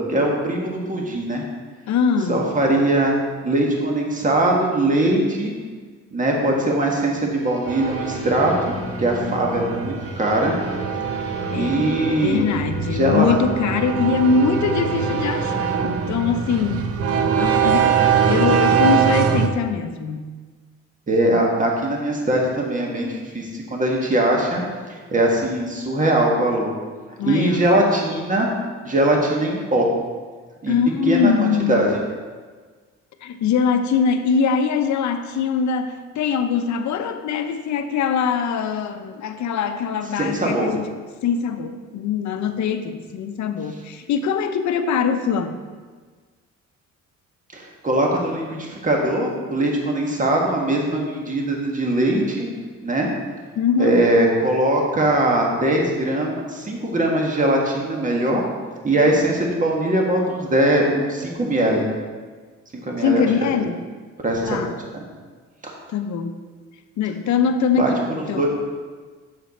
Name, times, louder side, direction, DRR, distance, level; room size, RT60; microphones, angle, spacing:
voice 1, 0.1-1.4 2.3-3.2 3.4-5.5 6.1-8.7 9.0-10.5 11.5-12.4 12.9-13.4 21.1-24.6 24.9-26.7 27.2-28.5 28.8-29.9 30.6-30.8 31.0-31.3 31.7-32.0 40.2-40.7 47.5-52.5 52.8-53.1 53.8-58.4 58.8-61.8 62.8-63.6 64.2-64.6 65.6-65.7 67.8-68.5, right 1 dB, 25° right, -1 dB, 1.7 m, -21 dB
voice 2, 1.9-2.5 9.3-9.5 11.5-11.8 12.2-16.9 17.4-20.3 27.2-27.7 30.7-31.8 33.2-40.9 41.2-45.6 53.6-54.0 63.0-63.8 64.5-64.7 65.9-66.3 67.0-68.5, left 6 dB, 70° left, 8 dB, 0.8 m, -22 dB
Space Electric Guitar Riff Chill, 7.4-16.8, left 3 dB, 20° left, 1.6 m, -36 dB
sound 1, 7.7-19.5, right 7 dB, 50° right, 0.6 m, -23 dB
7.3 x 6.9 x 4.2 m, 1.5 s
cardioid pair, 90°, 30 cm